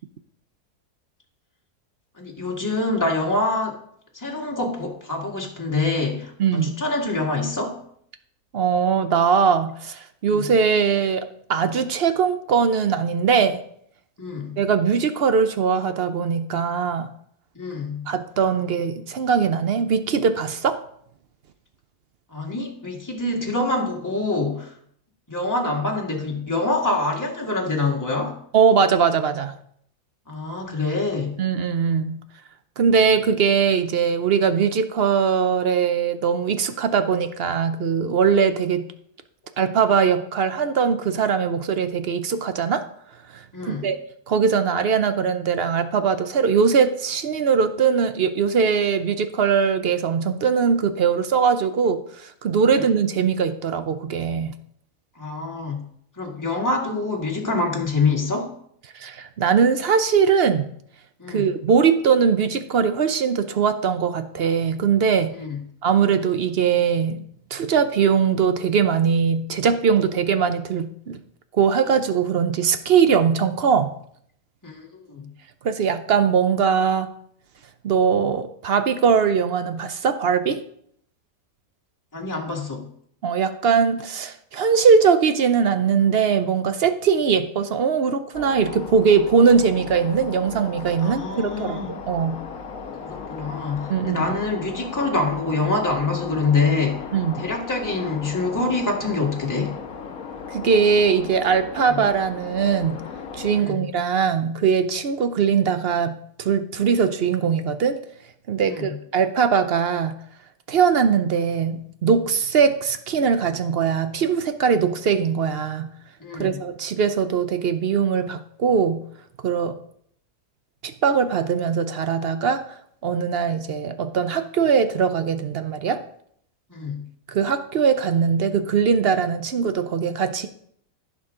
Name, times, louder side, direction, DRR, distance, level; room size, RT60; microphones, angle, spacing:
voice 1, 2.2-3.8 4.1-7.8 10.2-10.5 14.2-14.6 17.6-18.1 22.3-24.7 25.3-28.4 30.3-31.3 43.5-43.9 52.7-52.9 55.2-55.8 56.2-58.5 61.2-61.5 65.3-65.6 74.6-75.3 82.1-82.9 91.0-91.9 93.0-97.0 97.4-99.7 101.9-102.0 103.6-103.8 108.6-109.0 116.2-116.6 126.7-127.1, left 3 dB, 10° left, -1 dB, 1.8 m, -25 dB
voice 2, 6.4-6.8 8.5-13.6 14.6-17.1 18.1-20.8 28.5-29.6 31.4-32.2 32.8-38.9 39.6-42.8 43.3-44.0 44.3-54.5 58.9-60.7 61.3-65.3 65.8-67.2 67.5-71.2 71.5-73.9 75.6-77.1 77.8-80.6 83.2-92.4 93.9-94.3 97.1-97.4 100.5-103.0 103.3-108.0 108.5-110.2 110.7-115.9 116.4-119.0 119.4-119.8 120.8-122.6 123.0-126.0 127.3-130.5, right 6 dB, 55° right, 9 dB, 0.6 m, -21 dB
sound 1, 88.3-103.6, left 5 dB, 60° left, 1.3 m, -36 dB
15.0 x 6.2 x 3.8 m, 0.66 s
omnidirectional pair, 1.7 m